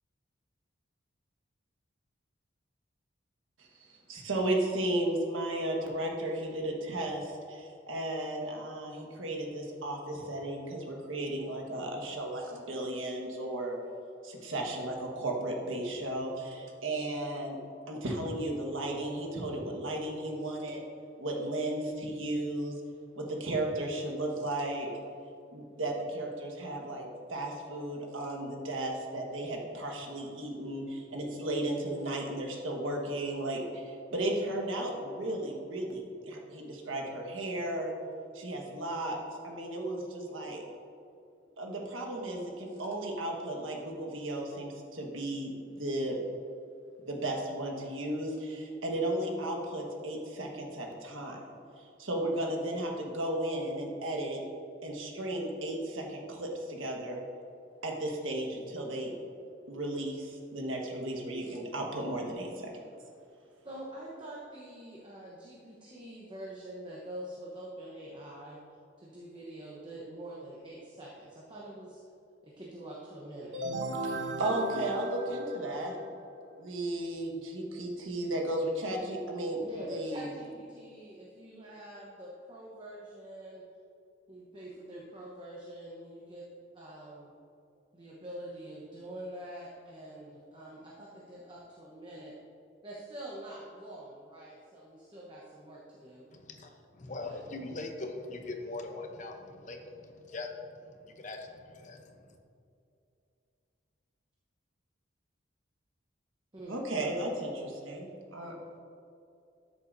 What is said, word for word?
So it seems my uh, director, he did a test and uh, he created this office setting because we're creating like a, a show like a Billions or Succession, like a corporate based show. And I'm telling you, the lighting, he told it what lighting he wanted, what lens to use, what the characters should look like, that the characters have like fast food on the desk that they had partially eaten and it's late into the night and they're still working. Like, but it turned out really, really, he described her hair. She has locks. I mean, it was just like, uh, the problem is it can only output, like Google V O seems to be the the best one to use, and it only outputs eight seconds at a time. So we're going to then have to go in and edit and string eight second clips together at this stage until they release the next release where you can output more than eight seconds. So I thought the uh, G P T version that goes with OpenAI to do video did more than eight seconds. I thought it was it could do up to a minute. Okay, I'll look into that. The G P T that goes with Chat G, I mean, yeah, the, the Chat G P T. If you have the pro version, you pay for their pro version, you get um, the ability of doing that. And um, I thought they did up to a minute. That's still not long, right? So we still got some work to do. Well, if you link them, you get more than one account. If you link them together, you can actually do that. Okay, that's interesting. Um,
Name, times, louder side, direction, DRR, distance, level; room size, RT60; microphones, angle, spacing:
voice 1, 3.6-13.8 14.2-17.6 17.9-20.8 21.2-22.8 23.2-24.9 25.5-37.9 38.3-39.2 39.4-40.6 41.6-46.2 47.0-54.4 54.8-57.2 57.8-59.1 59.7-62.7 74.0-76.0 76.6-79.6 79.9-80.3 106.7-108.5, right 1 dB, 90° right, 0 dB, 1.4 m, -34 dB
voice 2, 63.6-68.6 69.0-72.0 72.4-73.7 79.5-83.6 84.3-86.4 86.7-87.3 87.9-92.3 92.8-96.3 97.2-97.4 106.5-106.8, right 1 dB, 25° right, -5 dB, 0.9 m, -45 dB
sound 1, 73.5-76.2, right 1 dB, 70° right, 0.9 m, -36 dB
voice 3, 96.3-102.3, left 2 dB, 40° left, 3 dB, 0.8 m, -42 dB
13.0 x 6.9 x 2.7 m, 2.6 s
head